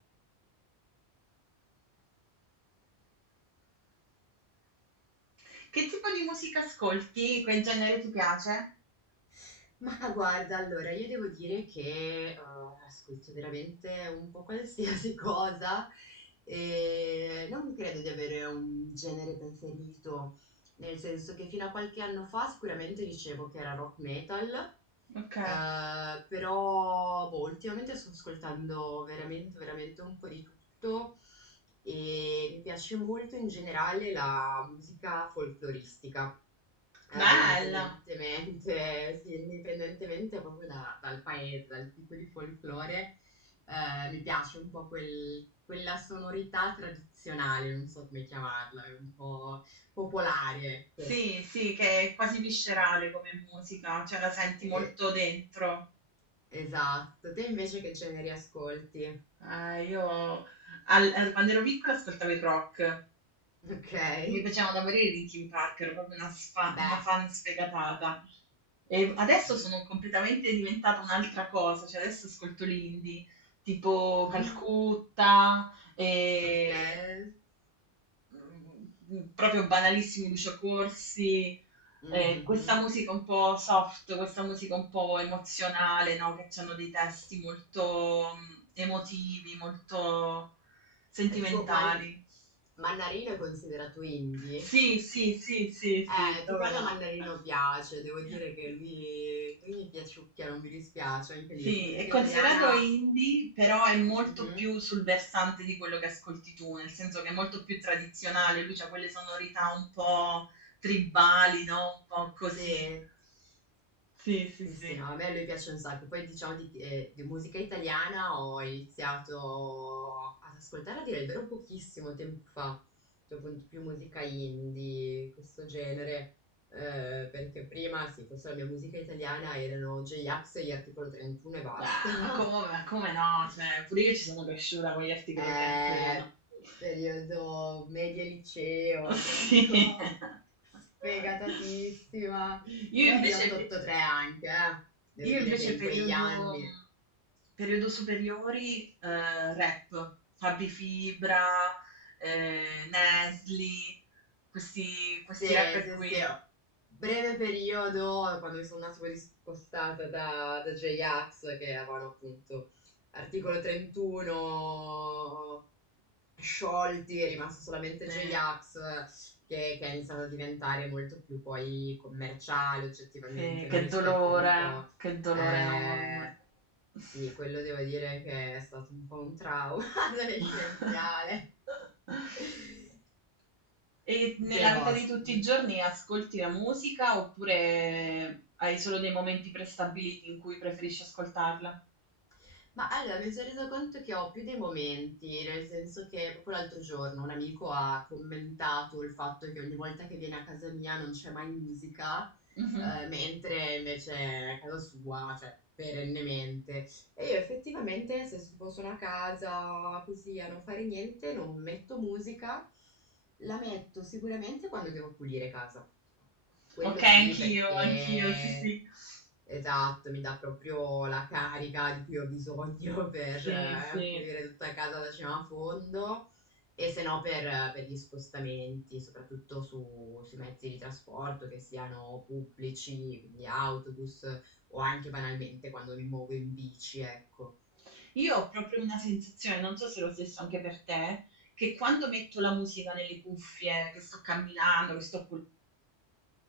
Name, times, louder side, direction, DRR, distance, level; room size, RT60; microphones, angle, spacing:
voice 1, 5.4-8.7 25.1-25.6 37.1-37.9 51.0-55.8 59.4-63.0 64.3-68.2 68.9-73.2 73.7-76.9 78.3-81.5 82.1-90.5 91.1-92.1 94.4-96.9 97.2-97.3 98.3-98.4 101.6-112.8 114.2-115.0 131.8-136.2 136.6-136.8 139.1-140.4 141.0-141.7 142.7-143.5 145.2-146.8 147.6-150.1 150.4-153.9 154.5-156.2 168.1-168.4 173.4-176.3 177.0-177.3 180.4-181.0 181.7-182.6 184.1-191.8 202.6-202.9 216.8-218.3 218.6-219.2 223.5-224.2 237.9-241.2 241.6-245.4, right 2 dB, 60° right, -3 dB, 0.7 m, -30 dB
voice 2, 9.3-20.3 20.8-24.7 25.4-30.4 30.8-31.5 31.8-36.3 37.1-43.1 43.7-45.4 45.7-51.1 54.7-54.9 56.5-59.2 63.6-64.4 66.7-67.0 74.2-74.6 76.4-77.3 82.0-82.7 91.3-92.0 92.8-94.7 96.1-102.8 104.4-104.6 112.6-113.0 114.7-122.7 123.3-125.3 125.6-126.2 126.7-132.4 133.4-133.7 135.4-136.2 136.8-140.0 141.0-142.6 143.0-144.8 145.2-146.7 155.4-156.3 157.0-162.6 163.1-165.6 166.4-174.8 175.3-176.3 177.1-181.4 182.4-183.0 184.5-185.0 185.2-185.4 192.4-202.2 202.8-205.5 205.8-212.6 213.4-215.7 216.8-217.3 217.7-218.6 219.5-226.2 226.8-229.2 229.5-237.5, left 1 dB, 5° left, -2 dB, 0.8 m, -37 dB
2.7 x 2.0 x 2.5 m, 0.27 s
omnidirectional pair, 1.1 m